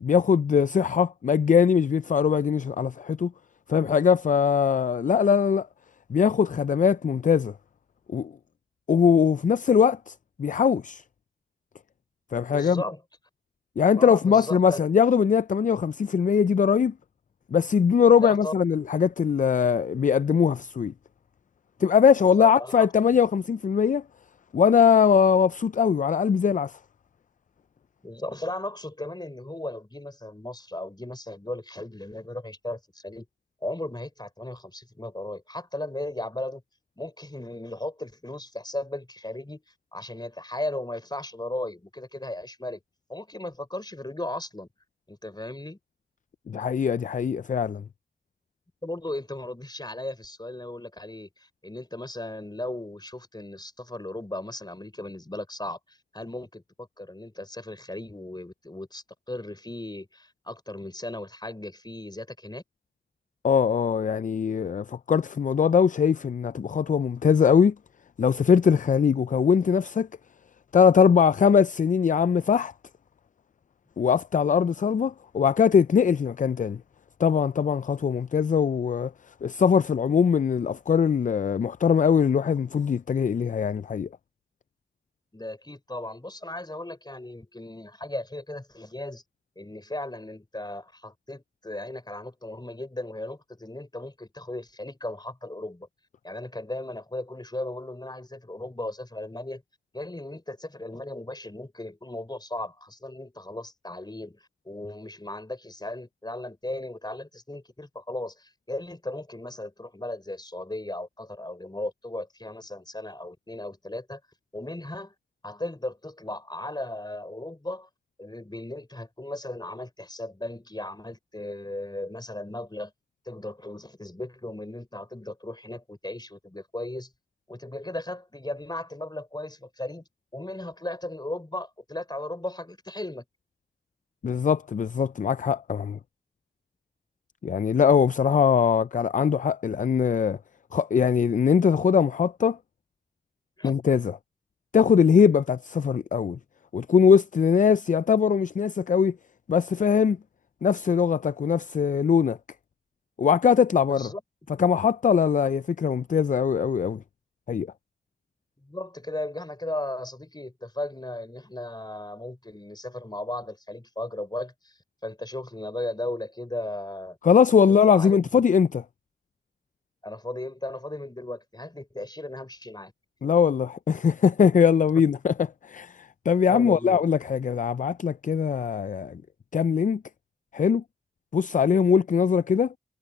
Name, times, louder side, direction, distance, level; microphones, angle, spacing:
voice 1, 0.0-3.3 3.7-5.7 6.1-7.5 8.1-8.3 8.9-11.0 12.3-12.8 13.8-16.9 17.5-20.9 21.8-24.0 24.5-26.8 46.5-47.8 63.4-67.7 68.2-70.1 70.7-72.7 74.0-76.8 77.2-79.1 79.4-84.1 134.2-136.0 137.4-140.4 140.7-142.6 143.6-144.2 144.7-146.4 146.7-149.2 149.5-150.2 150.6-152.4 153.2-154.1 154.6-157.0 157.5-157.7 167.2-168.8 173.2-175.3 175.6-179.2 179.5-180.0 180.5-180.8 181.3-182.7, left 7 dB, 50° left, 0.4 m, -21 dB
voice 2, 12.5-13.0 14.0-14.8 18.2-18.5 22.2-22.9 28.0-33.3 33.6-36.6 37.0-39.6 39.9-42.8 43.1-44.7 45.1-45.8 48.8-62.6 85.3-89.2 89.6-95.9 96.2-99.6 99.9-104.4 104.7-114.2 114.5-115.1 115.4-117.9 118.2-122.9 123.3-127.1 127.5-130.0 130.3-133.2 143.6-143.7 153.9-154.2 154.6-154.7 158.6-164.7 165.0-167.2 167.6-168.2 170.0-172.9 176.5-177.0, left 1 dB, 25° left, 5.5 m, -36 dB
cardioid pair, 45°, 18 cm